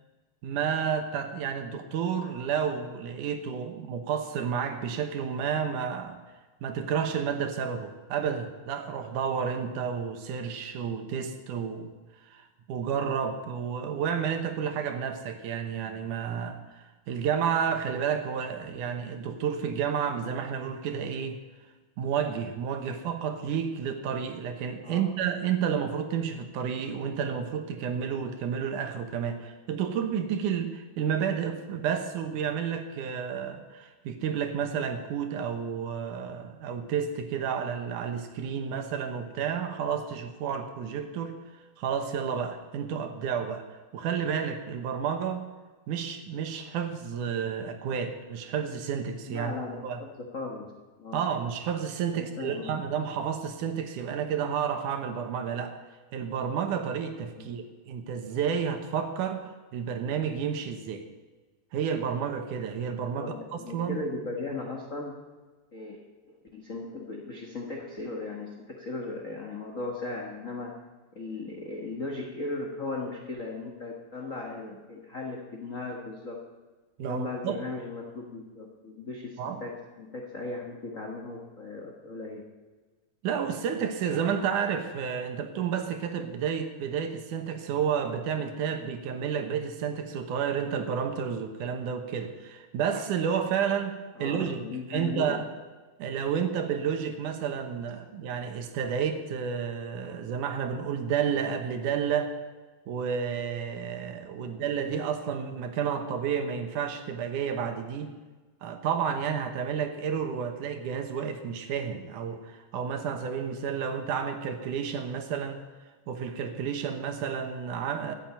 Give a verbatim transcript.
ما ت- يعني الدكتور لو لقيته مقصر معاك بشكل ما ما ما تكرهش المادة بسببه أبدا. لا، روح دور انت وسيرش وتست و... وجرب و... واعمل انت كل حاجة بنفسك. يعني يعني ما الجامعة خلي بالك، هو يعني الدكتور في الجامعة زي ما احنا بنقول كده ايه، موجه موجه فقط ليك للطريق، لكن انت اه انت اللي المفروض تمشي في الطريق، وانت اللي المفروض تكمله وتكمله لاخره كمان. الدكتور بيديك ال- المبادئ بس، وبيعمل لك آه، بيكتب لك مثلا كود او آه، او تيست كده على ال- على السكرين مثلا وبتاع، خلاص تشوفوه على البروجيكتور. خلاص يلا بقى انتوا ابدعوا بقى. وخلي بالك البرمجة مش مش حفظ آه، اكواد، مش حفظ سينتكس لا يعني. لا، مش حفظ خالص. اه اه مش حفظ السنتكس اللي انا ما دام حفظت السنتكس يبقى انا كده هعرف اعمل برمجه. لا، البرمجه طريقه تفكير، انت ازاي هتفكر البرنامج يمشي ازاي. هي البرمجه كده، هي البرمجه هو المشكلة اصلا. اللي بتواجهنا أصلا إيه، السن... مش السنتكس ايرور. يعني السنتكس ايرور يعني موضوع سهل، انما ال- اللوجيك ايرور هو المشكلة، ان انت تطلع الحل في دماغك بالظبط، يعني تطلع بالظبط. البرنامج المطلوب بالظبط، مش آه. السنتكس. السنتكس اي حد يتعلمه في وقت قليل. لا، والسنتكس زي ما انت عارف آه، انت بتقوم بس كاتب بدايه بدايه السنتكس، هو بتعمل تاب بيكمل لك بقيه السنتكس، وتغير انت البارامترز والكلام ده وكده. بس اللي هو فعلا اه اللوجيك انت، البيانات. لو انت باللوجيك مثلا يعني استدعيت آه، زي ما احنا بنقول دالة قبل دالة، و... والدالة دي اصلا مكانها الطبيعي ما ينفعش تبقى جاية بعد دي، آه، طبعا يعني هتعمل لك ايرور، وهتلاقي الجهاز واقف مش فاهم. او او مثلا على سبيل المثال لو انت عامل كالكوليشن مثلا، وفي الكالكوليشن مثلا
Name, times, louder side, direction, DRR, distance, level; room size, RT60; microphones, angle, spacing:
voice 1, 0.4-6.2 6.6-11.9 12.2-21.4 22.0-41.4 41.8-43.6 43.9-45.5 45.9-50.0 51.1-55.8 56.1-61.1 61.7-64.0 77.0-77.6 79.4-79.6 83.2-94.6 94.9-95.5 96.0-102.4 102.9-108.1 108.6-115.6 116.1-118.2, right 7 dB, 70° right, 7 dB, 2.5 m, -31 dB
voice 2, 49.3-49.8 50.2-50.7 51.0-51.3 52.2-52.8 57.3-57.6 63.1-65.2 65.7-66.0 66.3-70.8 71.1-76.4 77.1-82.4 94.2-95.4 104.4-104.6, left 3 dB, 80° left, 0 dB, 0.7 m, -37 dB
13.5 x 7.6 x 8.7 m, 1.3 s
omnidirectional pair, 3.8 m